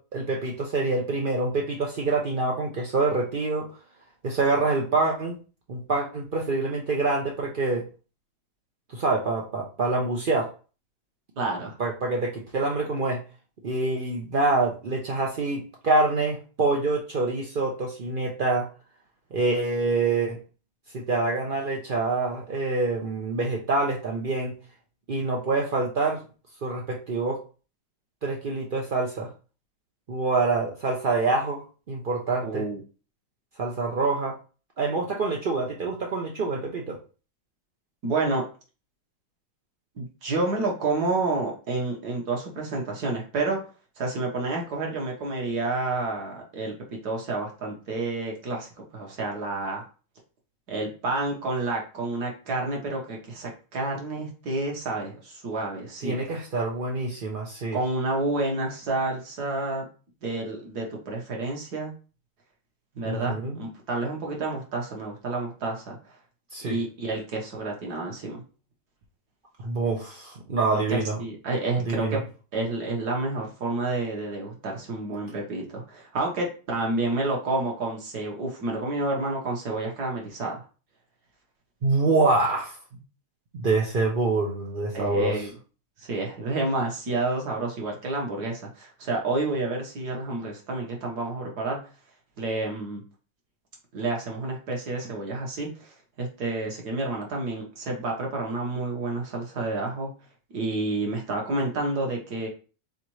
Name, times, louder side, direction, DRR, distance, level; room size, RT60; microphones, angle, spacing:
voice 1, 0.0-3.7 4.2-5.4 5.7-7.8 8.9-10.5 11.8-13.2 13.6-18.7 19.3-20.4 20.9-24.5 25.1-26.2 26.6-27.4 28.2-29.3 30.1-31.6 31.9-32.7 33.6-34.3 34.8-37.0 56.0-57.8 63.0-63.6 66.5-66.8 69.6-71.2 71.8-72.2 81.8-82.8 83.5-85.4, right 3 dB, 85° right, 0 dB, 0.4 m, -26 dB
voice 2, 11.4-11.7 32.4-32.8 38.0-38.4 40.0-43.6 44.0-49.8 50.7-56.4 57.7-59.8 60.2-61.9 63.0-66.1 66.6-68.4 70.7-72.2 72.5-80.6 84.9-85.5 86.0-91.8 92.4-93.0 93.9-100.1 100.5-102.5, right 2 dB, 65° right, 0 dB, 1.7 m, -29 dB
4.2 x 3.9 x 3.1 m, 0.35 s
omnidirectional pair, 1.9 m